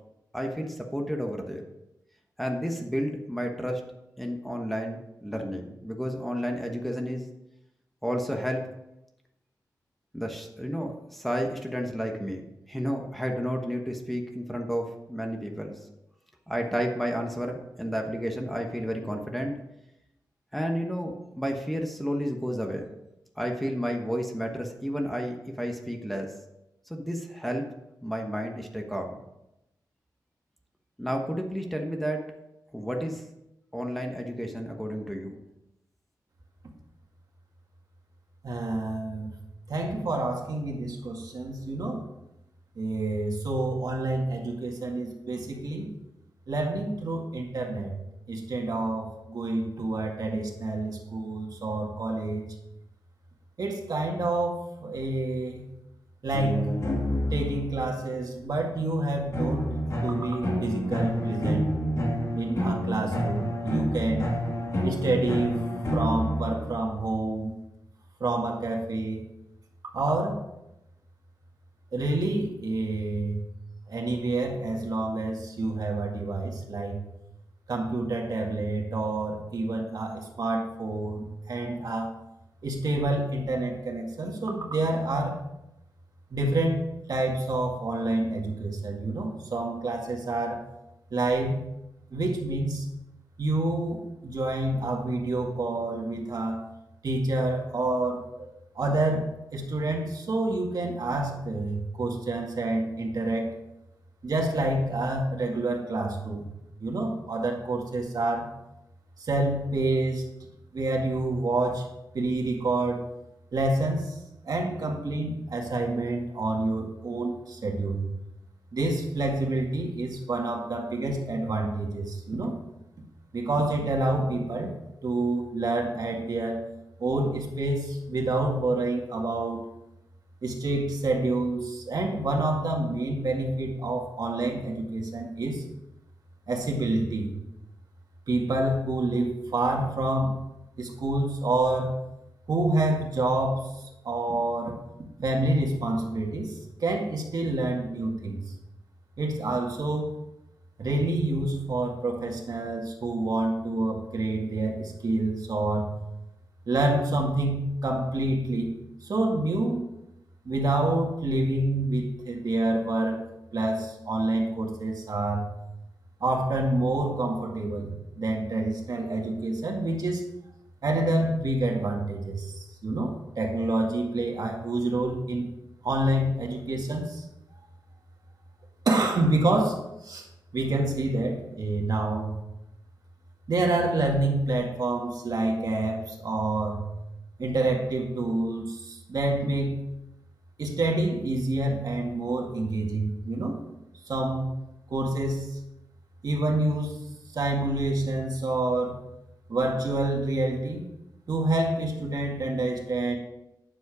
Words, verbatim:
I feel supported over there. And this build my trust in online learning, because online education is also help the sh- you know shy students like me. You know I do not need to speak in front of many people. I type my answer in the application. I feel very confident, and you know my fear slowly goes away. I feel my voice matters even I if I speak less. So this help my mind stay calm. Now could you please tell me that what is online education according to you? Uh, Thank you for asking me these questions. You know, Eh, so online education is basically learning through internet instead of going to a traditional schools or college. It's kind of a like taking classes, but you have don't to be physical present in a classroom. You can study from work from home, from a cafe, or really eh, anywhere as long as you have a device like computer tablet or even a smartphone and a stable internet connection. So there are different types of online education. You know some classes are live, which means you join a video call with a teacher or other students, so you can ask uh, questions and interact just like a regular classroom. You know, other courses are self-paced where you watch pre-record lessons and complete assignment on your own schedule. This flexibility is one of the biggest advantages, you know, because it allows people to learn at their own space without worrying about strict schedules. And one of the main benefit of online education is accessibility. People who live far from schools or who have jobs or family responsibilities can still learn new things. It's also really used for professionals who want to upgrade their skills or learn something completely so new without living with their work. Plus online courses are often more comfortable than traditional education, which is another big advantages. You know technology play a huge role in online educations because we can see that eh, now there are learning platforms like apps or interactive tools that make studying easier and more engaging. You know, some courses even use simulations or virtual reality to help students understand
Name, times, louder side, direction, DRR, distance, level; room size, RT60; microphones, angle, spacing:
voice 1, 0.3-1.6 2.4-3.9 4.2-7.3 8.0-8.7 10.1-15.7 16.5-19.5 20.5-22.9 23.4-26.3 26.9-27.7 28.0-29.2 31.0-32.3 32.7-33.2 33.7-35.4, equal, ahead, 1 dB, 1.2 m, -31 dB
voice 2, 38.4-39.3 39.7-42.0 42.8-45.9 46.5-47.9 48.3-52.4 53.6-55.7 56.2-56.7 57.3-59.7 60.0-61.7 62.4-64.3 64.8-65.6 65.9-67.5 68.2-69.2 69.9-70.4 71.9-73.4 73.9-77.0 77.7-82.1 82.6-85.4 86.3-90.7 91.1-91.6 92.1-92.9 93.4-96.6 97.0-99.2 99.5-103.5 104.2-106.5 106.8-108.5 109.2-110.3 110.7-111.9 112.1-113.0 113.5-114.2 114.4-118.1 118.7-122.6 123.3-124.7 125.0-126.6 127.0-129.7 130.4-135.6 136.5-137.3 138.3-140.4 140.8-142.0 142.5-143.7 144.0-144.7 145.2-148.5 149.2-150.1 150.8-155.9 156.7-158.7 159.0-159.8 160.5-163.2 163.5-165.5 166.2-170.2 170.8-175.5 175.8-177.2 178.9-180.3 180.5-182.4 183.5-186.9 187.4-189.8 190.6-193.6 194.0-194.5 194.9-195.6 196.2-197.0 197.3-199.0 199.5-200.9 201.3-203.1, right 2 dB, 65° right, 0 dB, 2.0 m, -28 dB
sound 1, 56.3-58.0 59.3-67.1, equal, 45° left, 2.2 m, -29 dB
9.8 x 7.3 x 4.9 m, 0.88 s
wide cardioid pair, 125°, 7 cm